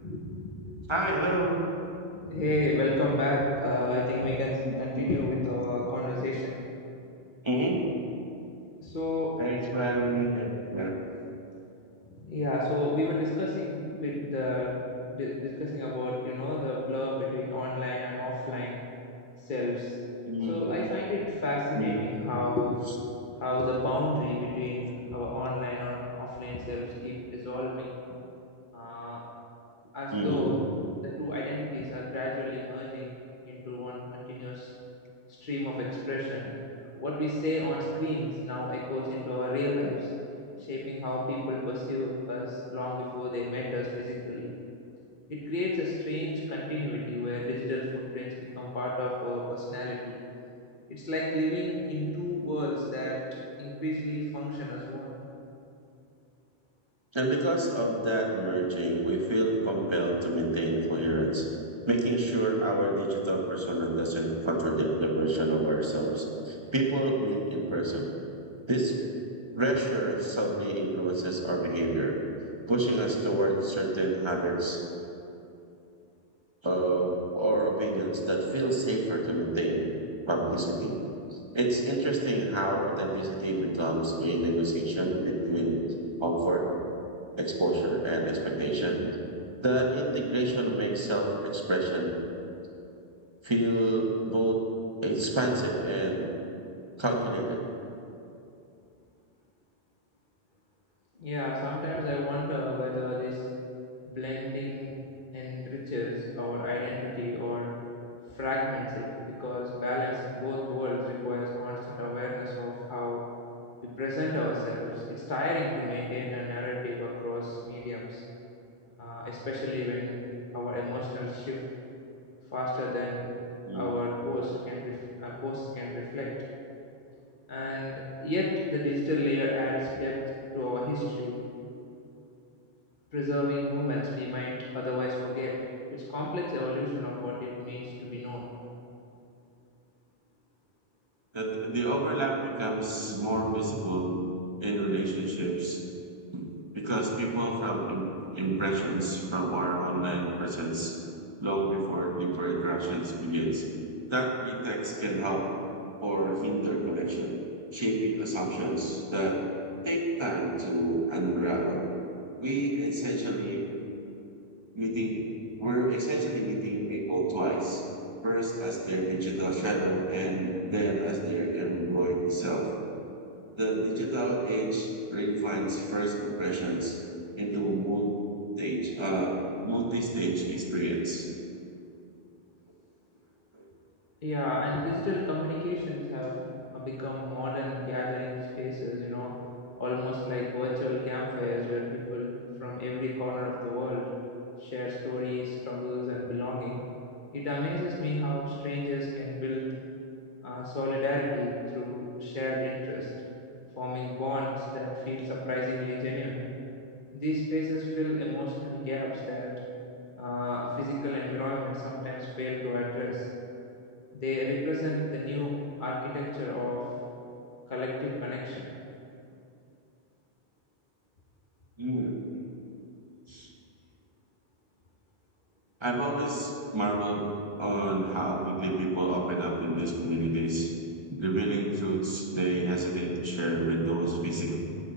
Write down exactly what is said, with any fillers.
Hi, hello. Hey, welcome back. Uh, I think we can continue with our conversation. Mm-hmm. So, Thanks for having me here. Yeah. yeah, so we were discussing with the di- discussing about you know the blur between online and offline selves. Mm-hmm. So I find it fascinating how how the boundary between our online and offline selves keep dissolving, uh, as Mm-hmm. though the two identities are gradually merging into one continuous stream of expression. What we say on screens now echoes into our real lives, shaping how people perceive us long before they met us physically. It creates a strange continuity where digital footprints become part of our personality. It's like living in two worlds that increasingly function as one. And because of that merging, we feel compelled to maintain coherence, making sure our digital persona doesn't contradict the version of ourselves people meet in person. This pressure subtly influences our behavior, pushing us toward certain habits uh, or opinions that feel safer to maintain publicity. It's interesting how authenticity becomes a negotiation between comfort, exposure, and expectation. The integration makes self expression feel both expansive and calculated. Yeah, sometimes I wonder whether this blending enriches our identity or fragments it, because balancing both worlds requires constant awareness of how we present ourselves. It's tiring to maintain a narrative across mediums, uh, especially when our emotional shift faster than Mm. our post can ref- uh, posts can reflect. And yet the digital layer adds depth to our history, preserving moments we might otherwise forget. It's complex evolution of what it means to be known. And the overlap becomes more visible in relationships because people from im- impressions from our online presence long before deeper interactions begins. That pretext can help or hinder connection, shaping assumptions that take time to unravel. We essentially meeting we're essentially meeting people twice. First as their digital shadow and then as their embroidered self. The digital age redefines first impressions into multi-stage, uh, multi-stage experience. Yeah, and digital communications have uh, become modern gathering spaces, you know, almost like virtual campfires where people from every corner of the world share stories, struggles, and belonging. It amazes me how strangers can build uh, solidarity through shared interest, forming bonds that feel surprisingly genuine. These spaces fill emotional gaps that uh, physical environments sometimes fail to address. They represent the new architecture of collective connection. Mm. I've always marveled on how quickly people open up in these communities, revealing truths they hesitate to share with those physically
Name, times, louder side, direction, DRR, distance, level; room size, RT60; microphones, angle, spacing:
voice 1, 0.0-0.7 2.0-6.6 8.8-9.4 12.1-14.8 15.1-18.8 19.4-20.0 20.5-23.1 23.4-28.2 28.7-29.2 29.9-30.6 31.0-33.1 33.4-34.7 35.3-36.5 36.9-40.1 40.6-44.5 45.3-50.2 50.9-53.3 53.6-55.1 101.2-103.5 104.1-104.9 105.3-107.7 108.3-113.3 113.8-118.2 119.0-120.3 120.5-121.6 122.5-123.3 123.7-126.3 127.5-130.2 130.5-131.4 133.1-138.5 184.2-186.5 186.7-189.4 189.8-194.1 194.6-196.8 197.3-199.6 200.4-203.1 203.8-206.5 207.1-209.5 210.1-213.3 214.1-216.9 217.7-218.7, left 1 dB, 50° left, -3 dB, 1.2 m, -32 dB
voice 2, 0.9-1.6 4.6-5.0 7.4-7.8 9.4-10.9 20.3-20.7 21.7-21.9 30.1-30.6 57.1-61.5 61.8-68.1 68.7-69.1 69.5-72.1 72.7-74.8 76.6-79.9 80.3-81.0 81.3-85.8 86.2-86.9 87.4-89.2 89.6-92.1 93.4-94.6 95.0-96.3 97.0-97.6 123.6-123.9 141.3-144.2 144.6-145.8 146.3-146.5 146.7-151.0 151.4-153.6 154.1-155.5 156.0-157.4 157.7-159.5 159.8-161.9 162.4-163.6 164.7-165.2 165.6-167.9 168.2-172.7 173.6-177.0 177.4-178.2 178.6-181.3 183.5-183.6 221.8-222.2 223.3-223.5 225.8-227.3 227.6-230.7 231.1-234.5, right 1 dB, 25° right, -1 dB, 1.4 m, -28 dB
18.5 x 7.3 x 4.1 m, 2.6 s
omnidirectional pair, 1.1 m